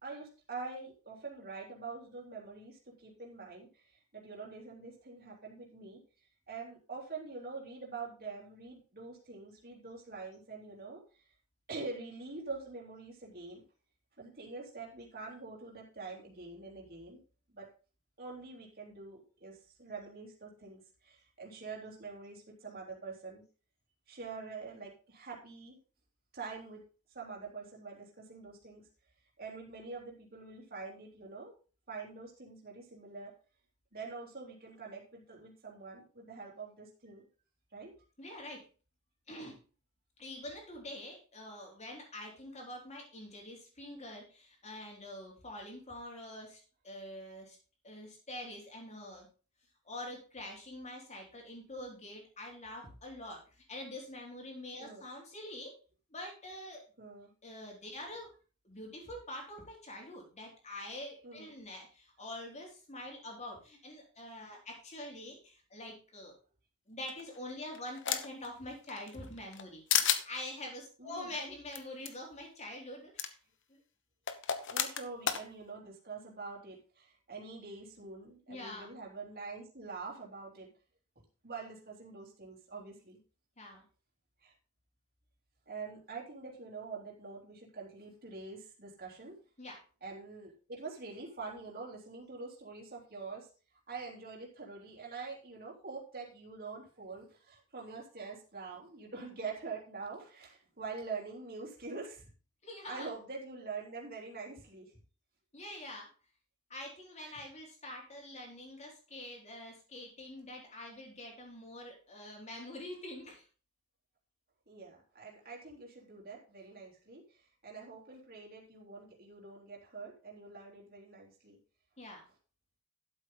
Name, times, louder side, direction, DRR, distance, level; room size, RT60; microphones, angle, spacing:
voice 1, 0.0-6.0 6.5-11.3 11.7-13.6 14.2-17.2 17.5-17.7 18.2-23.4 24.1-25.8 26.3-26.8 27.1-28.9 29.4-31.5 31.9-33.3 33.9-37.2 37.7-37.9 54.8-55.1 57.0-57.3 61.2-61.6 67.8-67.9 71.0-71.3 74.7-80.7 81.4-83.2 84.4-84.5 85.7-89.4 90.0-93.5 93.9-102.3 102.8-104.9 107.2-107.4 114.7-121.6 122.3-122.4, right 4 dB, 45° right, -3 dB, 3.5 m, -45 dB
voice 2, 38.2-38.7 39.3-39.6 40.2-47.6 47.8-49.3 49.8-55.8 56.1-56.8 57.4-58.3 58.6-66.3 66.9-69.8 70.2-73.4 73.7-73.8 78.5-78.9 83.6-83.8 89.6-89.8 102.6-103.1 105.5-106.1 106.7-113.5 122.0-122.2, left 1 dB, 30° left, 0 dB, 4.1 m, -45 dB
sound 1, 67.1-68.5 68.9-69.6 69.9-70.2 71.7-71.8 72.0-72.1 73.2-73.3 74.3-75.4, left 9 dB, 55° left, 1.0 m, -31 dB
12.0 x 8.1 x 3.9 m, 0.36 s
head